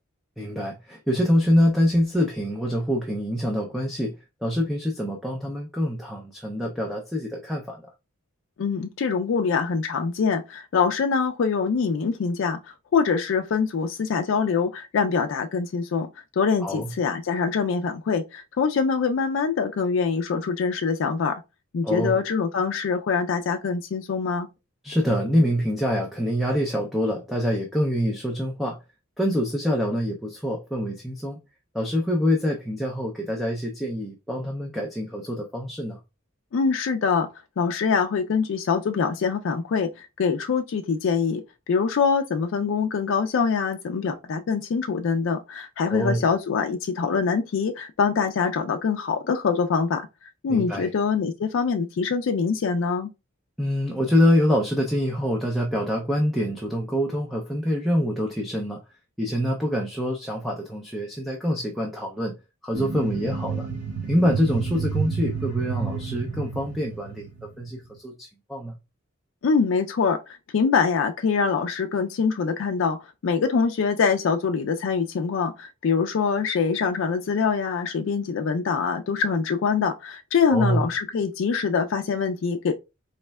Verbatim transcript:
明白。有些同学呢担心自评或者互评影响到关系，老师平时怎么帮他们更坦诚地表达自己的看法呢？嗯，这种顾虑啊很常见。老师呢会用匿名评价，或者是分组私下交流，让表达更轻松。多练几好。次呀，加上正面反馈，同学们会慢慢的更愿意说出真实的想法儿。你觉得哦，这种方式会让大家更轻松吗？是的，匿名评价呀，肯定压力小多了，大家也更愿意说真话。分组私下聊呢也不错，氛围轻松。老师会不会在评价后给大家一些建议，帮他们改进合作的方式呢？嗯，是的，老师呀会根据小组表现和反馈给出具体建议，比如说怎么分工更高效呀，怎么表达更清楚等等，还会和哦，小组啊一起讨论难题，帮大家找到更好的合作方法。那你觉明白。得哪些方面的提升最明显呢？嗯，我觉得有老师的建议后，大家表达观点、主动沟通和分配任务都提升了。以前呢不敢说想法的同学，现在更习惯讨论，合作氛围也好了。平板这种数字工具会不会让老师更方便管理和分析合作情况呢？嗯，没错儿，平板呀可以让老师更清楚地看到每个同学在小组里的参与情况，比如说谁上传了资料呀，谁编辑的文档啊，都是很直观的。这样呢，老哦，师可以及时的发现问题，给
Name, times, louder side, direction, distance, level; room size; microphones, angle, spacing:
voice 1, 0.4-7.8 16.6-16.9 21.8-22.2 24.8-28.8 29.2-31.4 31.7-36.0 45.9-46.3 50.5-50.9 53.6-58.8 59.2-62.3 62.6-63.7 64.1-67.3 67.6-68.7 80.5-80.9, equal, ahead, 0.4 m, -25 dB
voice 2, 8.6-16.1 16.4-21.4 21.7-24.5 36.5-37.3 37.6-41.4 41.7-53.1 69.4-73.0 73.2-82.7, left 5 dB, 65° left, 0.3 m, -24 dB
sound 1, 62.7-67.8, right 5 dB, 35° right, 0.7 m, -30 dB
4.2 x 3.2 x 2.2 m
head